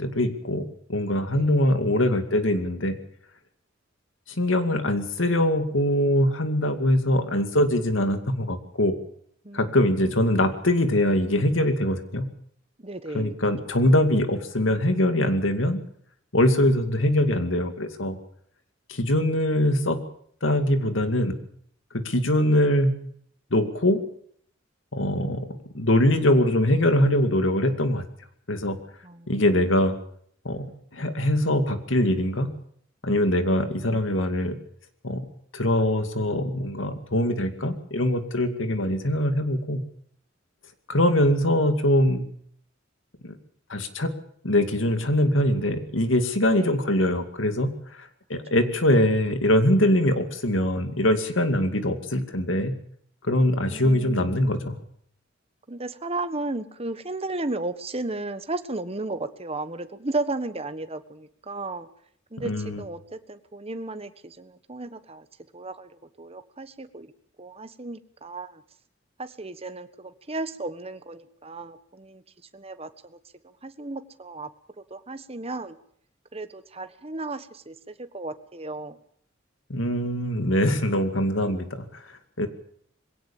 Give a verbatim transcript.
때도 있고 뭔가 한동안 오래갈 때도 있는데 신경을 안 쓰려고 한다고 해서 안 써지진 않았던 것 같고 가끔 인제 음. 저는 납득이 돼야 이게 해결이 되거든요. 네네. 그러니깐 정답이 없으면 해결이 안 되면 머릿속에서도 해결이 안 돼요. 그래서 기준을 썼다기보다는 그 기준을 놓고 어 논리적으로 좀 해결을 하려고 노력을 했던 것 같아요. 그래서 이게 어. 내가 어 해 해서 바뀔 일인가? 아니면 내가 이 사람의 말을 어 들어서 뭔가 도움이 될까? 이런 것들을 되게 많이 생각을 해 보고 그러면서 좀 음 다시 찾 내 기준을 찾는 편인데 이게 시간이 좀 걸려요. 그래서 애 그쵸. 애초에 이런 흔들림이 없으면 이런 시간 낭비도 없을 텐데 그런 아쉬움이 좀 음. 남는 거죠. 근데 사람은 그 흔들림이 없이는 살 수는 없는 것 같아요, 아무래도 혼자 사는 게 아니다 보니까. 근데 지금 음. 어쨌든 본인만의 기준을 통해서 다시 돌아가려고 노력하시고 있고 하시니까 사실 이제는 그건 피할 수 없는 거니까 본인 기준에 맞춰서 지금 하신 것처럼 앞으로도 하시면 그래도 잘 해 나가실 수 있으실 것 같아요. 음 네. 너무 감사합니다. 예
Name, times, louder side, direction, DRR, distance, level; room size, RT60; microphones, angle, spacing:
voice 1, 0.0-3.0 4.3-9.0 9.5-12.3 13.1-15.8 16.3-18.2 18.9-20.1 20.4-21.4 21.9-23.0 23.5-24.0 24.9-25.5 25.7-28.0 28.5-28.8 29.3-30.0 30.4-30.7 30.9-32.5 33.0-34.6 35.0-35.3 35.5-39.8 40.9-42.2 43.2-43.4 43.7-44.1 44.4-52.7 53.2-54.8 62.4-62.8 79.7-82.5, left 1 dB, 85° left, 8 dB, 2.4 m, -23 dB
voice 2, 1.3-1.7 9.4-9.7 10.0-10.3 12.8-13.4 13.6-13.7 29.0-29.3 33.6-34.2 46.6-46.7 53.7-54.3 55.7-61.9 62.3-65.3 65.5-67.1 67.4-68.6 69.2-72.2 72.5-73.2 73.4-74.5 74.8-75.8 76.3-79.0, right 2 dB, 30° right, 11 dB, 1.3 m, -34 dB
21.5 x 17.0 x 7.3 m, 0.63 s
head